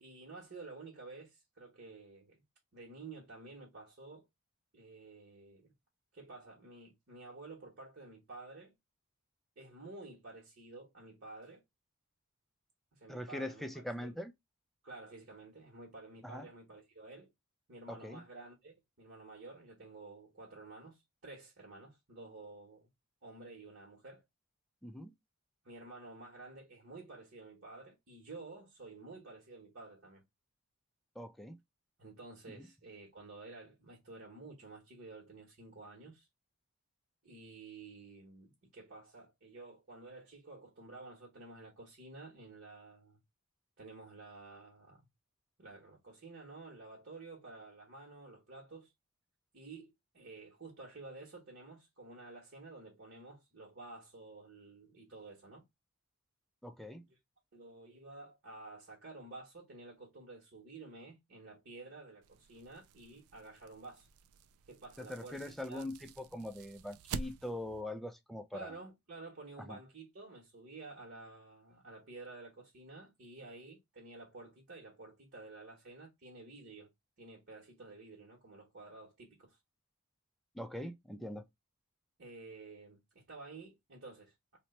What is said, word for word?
Y no ha sido la única vez, creo que de niño también me pasó. Eh, ¿qué pasa? Mi, mi abuelo por parte de mi padre es muy parecido a mi padre. O sea, ¿Te refieres físicamente? Claro, físicamente. Es muy pare- mi padre es Ajá, muy parecido a él. Mi ok, hermano más grande, mi hermano mayor. Yo tengo cuatro hermanos, tres hermanos, dos hombres y una mujer. ujú, Mi hermano más grande es muy parecido a mi padre y yo soy muy parecido a mi padre también. ok, ujú, Entonces, eh, cuando era, esto era mucho más chico, yo había tenido cinco años. Y, ¿y qué pasa? Eh, Yo cuando era chico acostumbraba, nosotros tenemos en la cocina, en la, tenemos la, la cocina, ¿no? El lavatorio para las manos, los platos. Y eh, justo arriba de eso tenemos como una alacena donde ponemos los vasos l- y todo eso, ¿no? ok, Yo cuando iba a sacar un vaso tenía la costumbre de subirme en la piedra de la cocina y agarrar un vaso. ¿Qué pasa? sea, ¿te La refieres a fuercita. algún tipo como de banquito o algo así como para... Claro, claro, ponía un Ajá, banquito, me subía a la, a la piedra de la cocina y ahí tenía la puertita y la puertita de la alacena tiene vidrio, tiene pedacitos de vidrio, ¿no? Como los cuadrados típicos. ok, entiendo. Eh, estaba ahí, entonces,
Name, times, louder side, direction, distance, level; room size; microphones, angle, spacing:
voice 1, 0.0-2.4 2.7-4.3 4.7-5.7 6.1-8.7 9.6-11.6 12.9-13.7 14.0-14.2 14.8-17.3 17.7-22.9 23.2-24.2 25.6-30.2 32.0-36.3 37.2-43.2 43.8-45.0 45.6-48.9 49.5-55.6 57.0-57.2 57.5-64.1 64.7-65.9 68.5-76.9 77.2-79.6 82.2-84.6, right 3 dB, 50° right, 1.1 m, -51 dB
voice 2, 13.1-14.3 16.2-16.5 17.9-18.2 24.8-25.1 31.2-31.6 32.6-32.7 56.6-57.0 65.1-68.7 69.7-69.8 80.6-81.4, left 1 dB, ahead, 0.3 m, -42 dB
sound 1, 62.2-67.8, right 5 dB, 80° right, 0.3 m, -48 dB
3.0 x 2.2 x 4.1 m
head